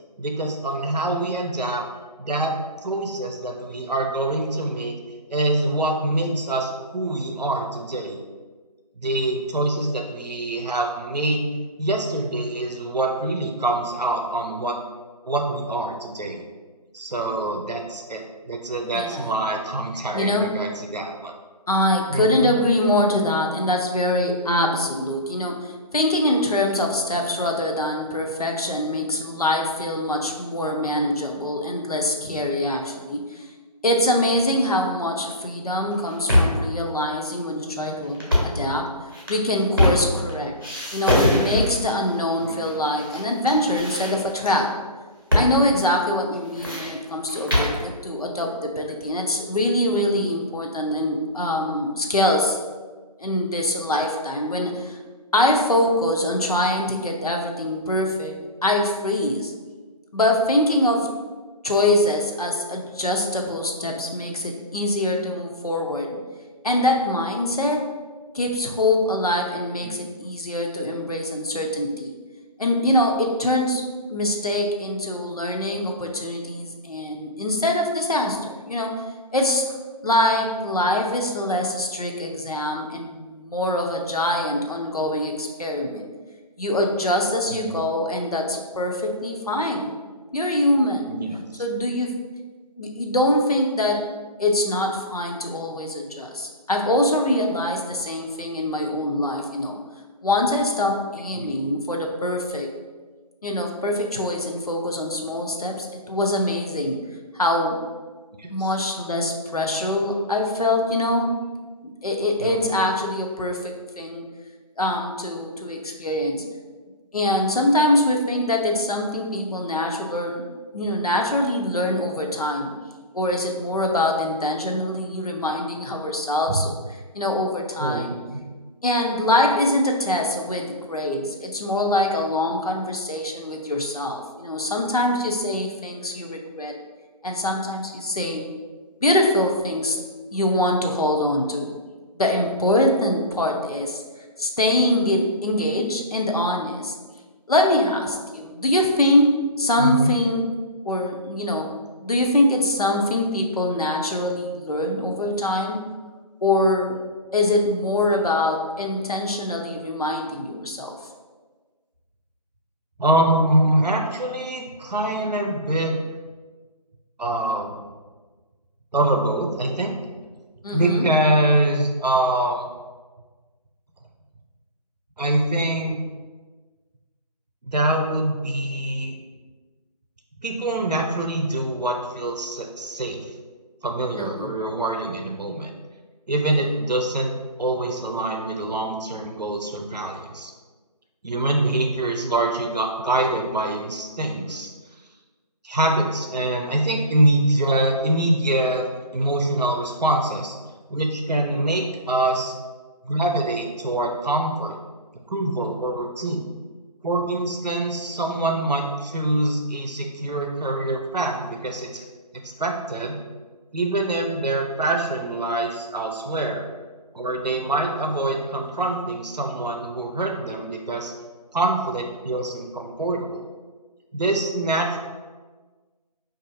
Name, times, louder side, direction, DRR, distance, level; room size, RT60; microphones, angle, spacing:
voice 1, 0.2-1.8 2.2-2.5 2.8-4.9 5.3-8.2 9.0-11.4 11.8-14.8 15.2-16.4 16.9-21.3 22.1-22.5 42.4-42.6 69.8-69.9 87.6-87.7 91.1-91.4 101.4-101.5 108.4-108.7 112.4-112.8 126.5-126.6 127.8-128.5 149.8-150.1 163.0-165.9 167.2-167.8 168.9-170.0 170.7-172.7 175.2-176.0 177.7-179.2 180.4-183.2 183.8-185.7 186.3-190.5 191.2-194.7 195.6-198.8 199.1-200.6 200.9-202.5 203.0-204.7 205.3-206.5 207.0-212.0 212.3-213.2 213.7-216.6 217.1-221.1 221.5-223.4 224.1-225.0, right 1 dB, 80° right, 3 dB, 0.7 m, -24 dB
voice 2, 18.9-19.3 20.1-20.5 21.7-33.4 33.8-38.9 39.3-40.5 40.9-44.7 45.3-52.6 53.2-55.0 55.3-58.3 58.6-59.5 60.1-61.1 61.6-66.2 66.6-67.8 68.3-72.1 72.6-73.8 74.1-79.0 79.3-79.6 80.0-86.1 86.6-89.9 90.3-91.1 91.6-92.2 92.8-94.0 94.4-99.8 100.2-102.7 103.4-107.0 107.3-107.8 108.5-111.4 111.8-114.3 114.8-116.4 117.1-120.5 120.7-122.7 123.1-126.7 127.1-128.2 128.8-136.7 137.2-138.5 139.0-140.0 140.3-141.7 142.1-144.0 144.4-146.9 147.5-150.5 150.9-151.7 152.0-155.9 156.4-157.0 157.3-161.0 170.6-171.0 184.2-184.5, left 1 dB, 60° left, 2 dB, 0.6 m, -23 dB
sound 1, 35.9-36.7 38.1-38.6 39.1-40.3 40.6-41.9 42.6-43.2 43.5-44.5 45.3-45.5 45.8-45.9 46.3-47.8, left 1 dB, 35° right, 0.8 m, -22 dB
4.8 x 2.6 x 2.6 m, 1.4 s
figure-of-eight pair, 180°, 21 cm